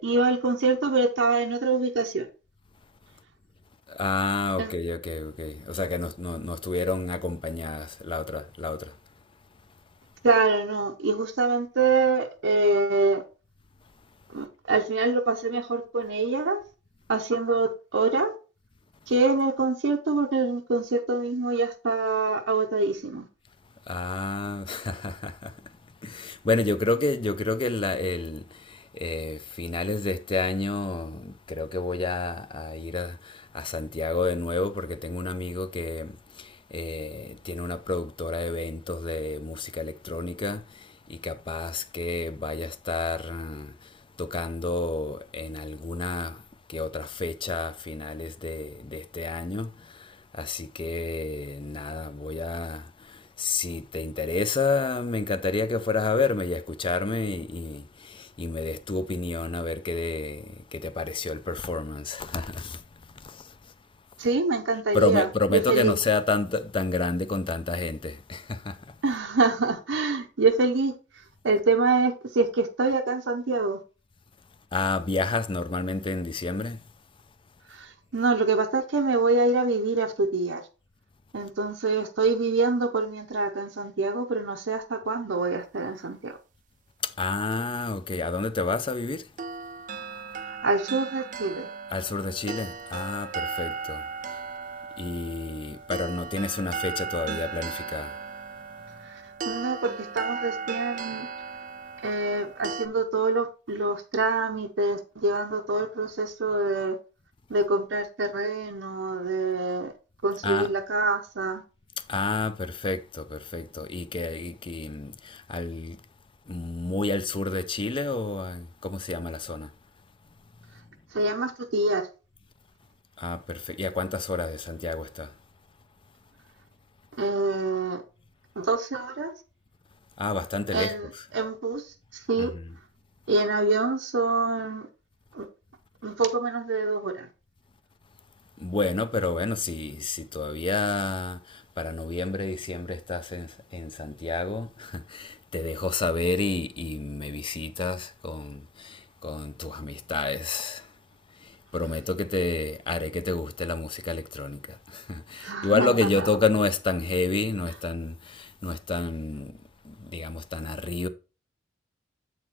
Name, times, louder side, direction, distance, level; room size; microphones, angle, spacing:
voice 1, 0.0-2.3 4.6-4.7 10.2-13.2 14.3-16.6 17.1-18.3 19.1-23.3 64.2-66.0 69.0-70.9 71.4-73.8 77.7-80.6 81.3-86.4 90.6-91.7 99.0-101.3 102.0-107.0 107.5-109.9 110.2-111.6 121.1-122.0 127.2-128.0 128.6-129.3 130.7-131.1 131.3-131.8 132.1-132.5 133.3-134.9 135.3-135.4 136.0-137.3 155.4-156.1, right 3 dB, 80° right, 0.8 m, -25 dB
voice 2, 3.9-9.0 23.9-25.8 26.0-63.7 64.9-69.0 74.7-76.9 87.0-89.3 91.9-94.4 95.0-98.2 110.4-110.7 112.0-116.0 116.5-119.7 123.2-125.3 130.2-131.2 132.4-132.7 138.6-150.9 151.3-161.1, left 3 dB, 30° left, 0.5 m, -30 dB
sound 1, 89.4-102.9, right 5 dB, 45° right, 0.5 m, -36 dB
7.7 x 4.2 x 4.3 m
head